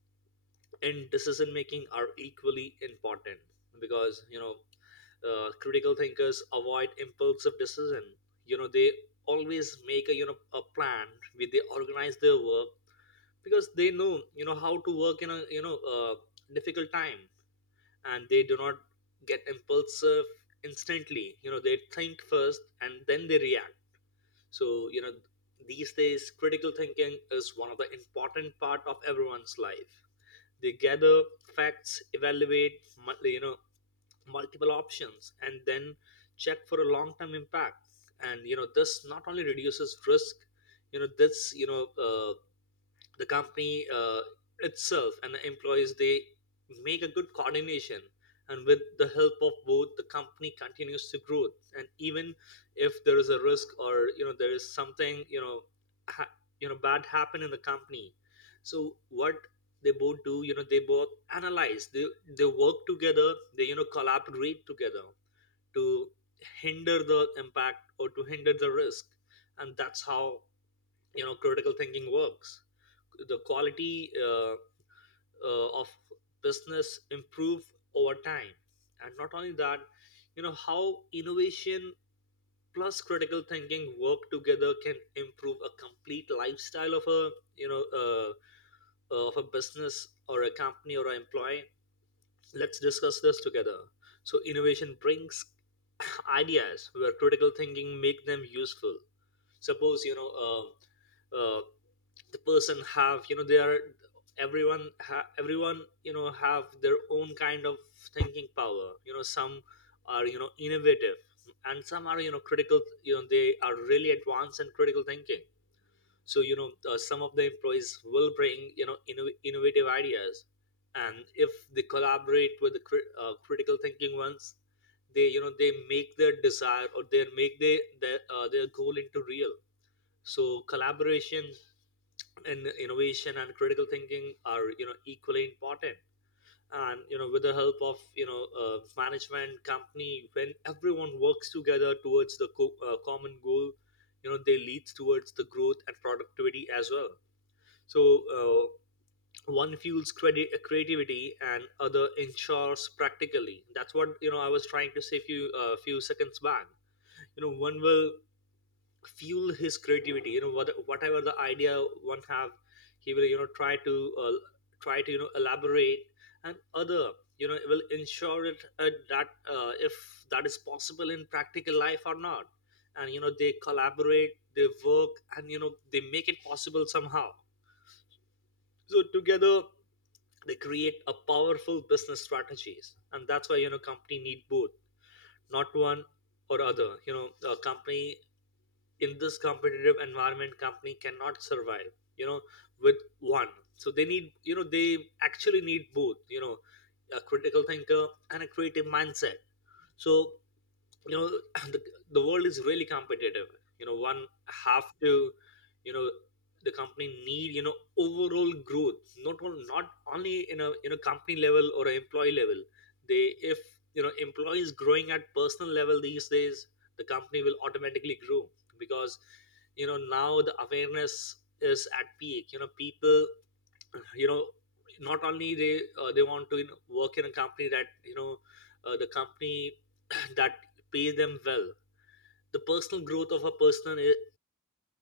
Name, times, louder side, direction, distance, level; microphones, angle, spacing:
voice 1, 0.8-3.4 3.7-4.6 5.2-8.1 8.5-12.7 13.5-16.2 16.5-17.3 18.0-18.8 19.3-20.4 20.6-23.7 24.5-25.2 25.6-29.8 30.6-33.6 34.3-35.9 36.4-37.8 38.2-40.3 40.9-42.4 43.2-44.3 44.6-46.3 46.7-48.1 48.5-55.6 56.1-56.3 56.6-58.1 58.7-59.4 59.8-65.1 65.7-66.1 66.4-69.0 69.6-70.4 71.1-72.6 73.2-74.6 75.4-75.9 76.4-77.6 77.9-78.5 79.0-79.9 80.4-81.9 82.7-88.4 89.1-91.7 92.5-93.9 94.3-95.4 96.0-99.0 99.6-100.7 101.3-101.7 102.5-103.9 104.4-107.8 108.2-109.6 110.1-111.2 111.6-115.4 116.3-120.4 120.9-124.5 125.1-129.6 130.3-131.6 132.4-136.0 136.7-143.7 144.2-147.1 147.9-148.8 149.5-156.7 157.1-158.2 159.2-162.6 163.1-164.5 164.8-166.0 166.4-172.5 173.0-177.4 178.9-179.7 180.5-184.7 185.1-186.1 186.5-188.2 189.0-191.9 192.2-196.6 197.1-199.4 200.0-200.4 201.1-203.5 203.8-205.3 205.9-206.2 206.6-212.7 213.1-213.6 214.0-216.6 217.1-218.5 218.8-219.2 219.8-221.3 221.6-223.4 223.9-224.5 225.0-228.4 228.8-229.7 230.1-230.6 230.9-231.7 232.5-234.4, left 3 dB, 60° left, 3.7 m, -30 dB
head